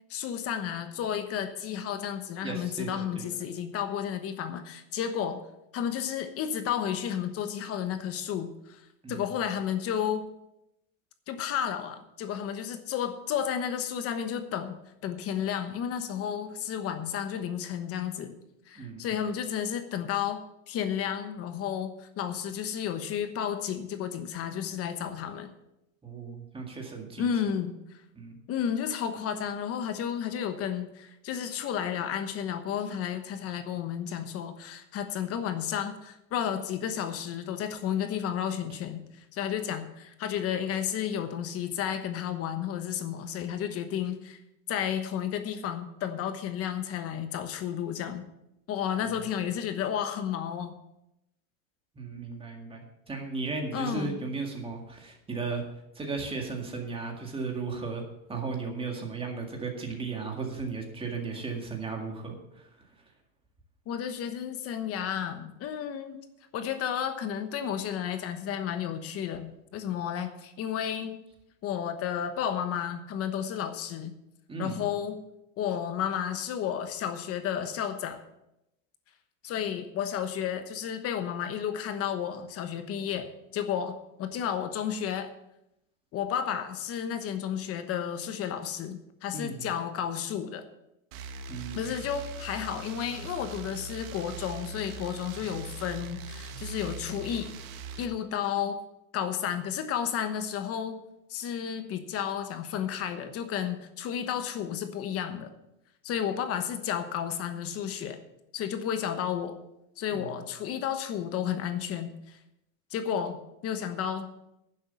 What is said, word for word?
树上啊做一个记号，这样子让他们 Yes，知道他们其对的对的，实已经到过这样的地方嘛。结果他们就是一直倒回去他们做记号的那棵树，结果后来他嗯们就就怕了啊，结果他们就是坐坐在那个树下面就等等天亮，因为那时候是晚上就凌晨这样子，所以他们嗯就真的是等到天亮，然后老师就是有去报警，结果警察就是来找他们。哦，这样确实很惊险。嗯，嗯嗯，就超夸张，然后他就他就有跟，就是出来了安全了过后，他来他才来跟我们讲说，他整个晚上绕了几个小时都在同一个地方绕圈圈，所以他就讲他觉得应该是有东西在跟他玩或者是什么，所以他就决定在同一个地方等到天亮才来找出路，这样。哇，那时候听了也是觉得哇很毛哦。嗯，明白明白。这样你呢？你就是有嗯。没有什么你的这个学生生涯就是如何？然后你有没有什么样的这个经历啊，或者是你的觉得你的学生生涯如何？我的学生生涯啊嗯，我觉得可能对某些人来讲是在蛮有趣的。为什么嘞？因为我的爸爸妈妈他们都是老师，然嗯后我妈妈是我小学的校长，所以我小学就是被我妈妈一路看到我小学毕业，结果我进了我中学，我爸爸是那间中学的数学老师，他是教嗯高数的。可是嗯就还好，因为因为我读的是国中，所以国中就有分，就是有初一一路到高三。可是高三的时候是比较讲分开的，就跟初一到初五是不一样的。所以我爸爸是教高三的数学，所以就不会教到我，所以我嗯初一到初五都很安全。结果没有想到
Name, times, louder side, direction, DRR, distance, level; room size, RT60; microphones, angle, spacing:
voice 1, 0.1-5.4 5.7-8.8 9.1-10.3 11.3-14.8 15.0-18.3 18.7-25.5 27.2-27.7 28.5-39.0 39.3-44.4 44.7-48.2 48.7-50.7 53.7-54.3 63.9-66.2 66.5-71.2 71.6-74.1 74.6-75.2 75.6-78.2 79.4-85.3 86.1-90.6 91.7-97.5 98.0-98.8 99.1-101.0 101.3-105.5 106.0-108.2 108.5-109.6 110.0-112.4 112.9-114.3, left 9 dB, 35° left, 8 dB, 1.1 m, -32 dB
voice 2, 2.4-3.2 9.0-9.2 18.8-19.0 26.0-27.3 28.2-28.4 52.0-55.6 56.0-58.0 58.3-62.7 74.5-74.8 89.3-89.7 91.5-91.8 110.1-110.4, right 4 dB, 15° right, 2 dB, 2.0 m, -35 dB
sound 1, 91.1-98.0, right 4 dB, 80° right, 1.4 m, -41 dB
11.0 x 7.4 x 7.1 m, 0.86 s
supercardioid pair, 155°, 41 cm